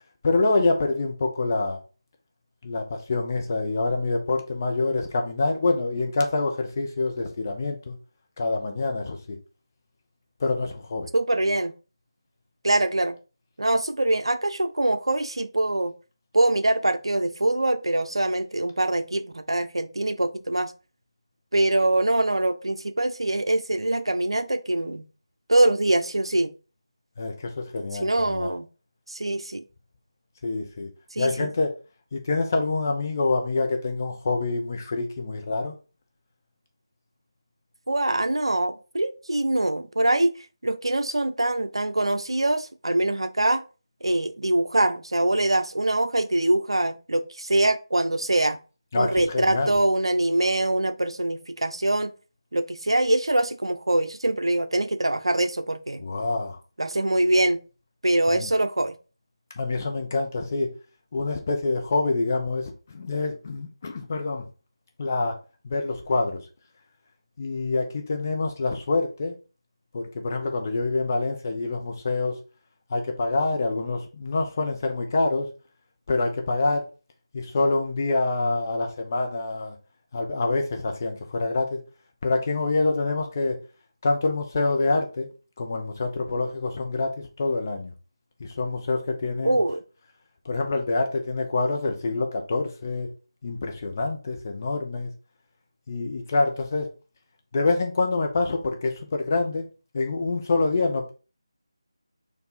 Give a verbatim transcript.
Pero luego ya perdí un poco la, la pasión esa y ahora mi deporte mayor es caminar. Bueno, y en casa hago ejercicios de estiramiento cada mañana, eso sí, pero no es un hobby. Súper bien. Claro, claro. No, súper bien. Acá yo como hobby sí puedo, puedo mirar partidos de fútbol, pero solamente un par de equipos acá de Argentina y poquito más. Pero no, no, lo principal sí es, es la caminata que m- todos los días, sí o sí. Es que eso es Si genial, caminar. no, sí, sí, Sí, sí. Y sí, hay sí. gente, ¿y tienes algún amigo o amiga que tenga un hobby muy friki, muy raro? Fua, no, friki no. Por ahí los que no son tan, tan conocidos, al menos acá, eh, dibujar. O sea, vos le das una hoja y te dibuja lo que sea cuando sea. No, Un eso es genial. retrato, un anime, una personificación, lo que sea, y ella lo hace como hobby. Yo siempre le digo, tenés que trabajar de eso porque Wow. lo haces muy bien, pero es solo hobby. A mí eso me encanta, sí. Una especie de hobby, digamos, es, es, perdón, la, ver los cuadros. Y aquí tenemos la suerte, porque por ejemplo cuando yo vivía en Valencia, allí los museos hay que pagar, y algunos no suelen ser muy caros, pero hay que pagar, y solo un día a la semana a, a veces hacían que fuera gratis. Pero aquí en Oviedo tenemos que tanto el Museo de Arte como el Museo Antropológico son gratis todo el año. Y son museos que tienen, Uy, por ejemplo, el de arte tiene cuadros del siglo catorce, impresionantes, enormes. Y, y claro, entonces de vez en cuando me paso porque es súper grande. En un solo día no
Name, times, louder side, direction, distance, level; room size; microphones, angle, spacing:
voice 1, 0.2-1.8 2.6-7.9 8.4-9.4 10.4-11.1 27.2-28.5 30.4-30.9 31.2-31.7 32.1-35.7 48.9-49.8 56.0-56.6 58.3-58.5 59.6-60.7 61.1-62.6 62.9-64.5 65.0-65.4 65.6-66.4 67.4-69.3 69.9-72.3 72.9-75.5 76.1-76.8 77.3-79.8 80.1-81.8 82.2-83.6 84.0-85.3 85.6-87.9 88.4-89.6 90.4-93.1 93.4-95.1 95.9-96.9 97.5-99.6 99.9-101.1, left 3 dB, 35° left, 0.9 m, -26 dB
voice 2, 11.1-11.7 12.6-13.2 13.6-15.9 16.3-20.7 21.5-25.0 25.5-26.5 28.0-28.7 29.1-29.7 31.1-31.5 37.9-40.3 40.6-43.6 44.0-48.6 48.9-52.1 52.5-56.0 56.8-57.6 58.0-59.0 89.4-89.8, right 1 dB, 75° right, 0.6 m, -23 dB
4.6 x 2.7 x 4.1 m
figure-of-eight pair, 160°, 3 cm